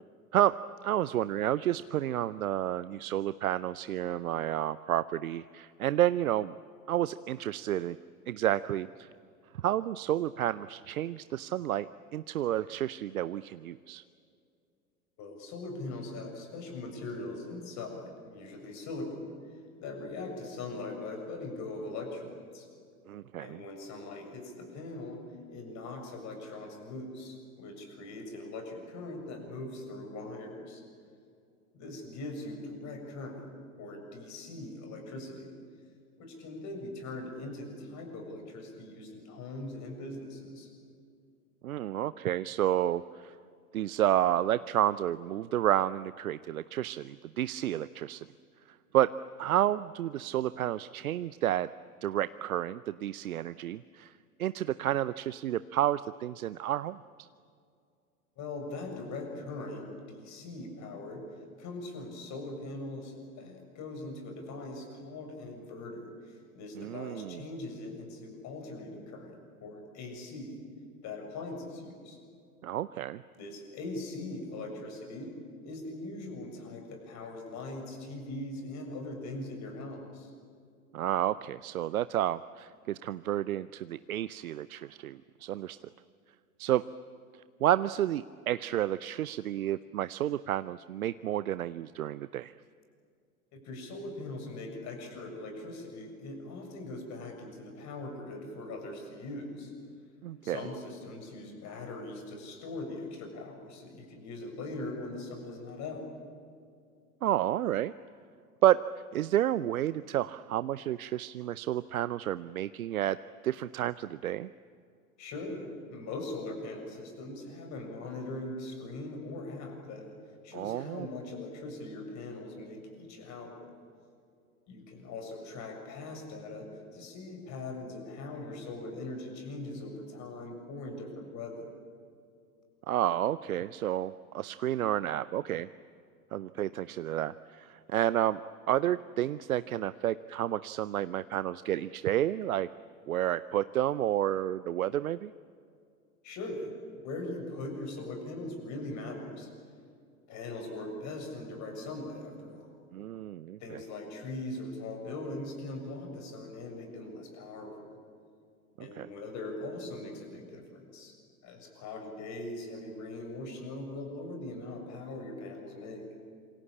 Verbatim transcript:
Huh, I was wondering, I was just putting on the new solar panels here on my uh, property, and then, you know, I was interested in exactly how do solar panels change the sunlight into electricity that we can use? Well, solar panels have special materials inside, usually silicon, that react to sunlight by letting go of electrons. And Okay. when sunlight hits the panel, it knocks electrons loose, which creates an electric current that moves through wires. This gives you direct current, or D C electricity, which can then be turned into the type of electricity used in homes and businesses. Mm, okay, so these uh, electrons are moved around and they create the electricity, the D C electricity. But how do the solar panels change that direct current, the D C energy, into the kind of electricity that powers the things in our homes? Well, that direct current, D C power, comes from solar panels that goes into a device called an inverter. This device Mm, changes it into alternating current, or A C, that appliances use. okay. This A C electricity is the usual type that powers lights, T Vs, and other things in your house. Ah, okay. So that's how it gets converted into the A C electricity. It's understood. So what happens to the extra electricity if my solar panels make more than I use during the day? If your solar panels make extra electricity, it often goes back into the power grid for others to use. Some Okay. systems use batteries to store the extra power so you can use it later when the sun is not out. Oh, all right. But is there a way to tell how much electricity my solar panels are making at different times of the day? Sure, most solar panel systems have a monitoring screen or app that shows how Oh, much electricity your panels make each hour. You can also track past data to see patterns in how your solar energy changes over time or in different weather. oh, okay. So a screen or an app. Okay. I have to pay attention to that. And um, are there things that can affect how much sunlight my panels get each day, like where I put them or the weather, maybe? Sure, where you put your solar panels really matters. Panels work best in direct sunlight, after all. Mm, okay. Things like trees or tall buildings can block the sun and make them less powerful. And Okay. weather also makes a big difference, as cloudy days, heavy rain, or snow will lower the amount of power your panels make.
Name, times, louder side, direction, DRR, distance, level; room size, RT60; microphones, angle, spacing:
voice 1, 0.8-6.5 6.9-8.0 8.3-9.1 9.6-11.9 12.1-14.0 23.1-23.6 41.6-43.3 43.7-48.2 48.9-49.1 49.4-51.7 52.0-54.1 54.4-57.0 66.8-67.4 72.6-73.2 80.9-85.8 86.6-86.8 87.6-92.5 100.2-100.6 107.2-107.9 108.6-108.8 109.1-113.2 113.4-114.5 120.5-121.1 132.9-135.7 136.3-138.4 138.7-142.7 143.1-145.3 152.9-153.8 158.8-159.1, right 12 dB, 70° right, 16 dB, 0.7 m, -30 dB
voice 2, 15.2-19.3 19.8-22.7 23.4-25.2 25.5-30.8 31.7-33.5 33.8-35.5 36.2-40.7 58.4-61.2 61.6-70.6 71.0-72.2 73.4-75.3 75.6-80.3 93.5-99.7 100.4-106.1 115.2-123.6 124.7-131.7 146.2-146.8 147.0-149.5 150.3-152.7 153.6-157.9 158.8-161.1 161.4-166.1, left 2 dB, 40° left, 4 dB, 7.2 m, -41 dB
27.0 x 24.5 x 8.7 m, 2.4 s
figure-of-eight pair, 90°, 44 cm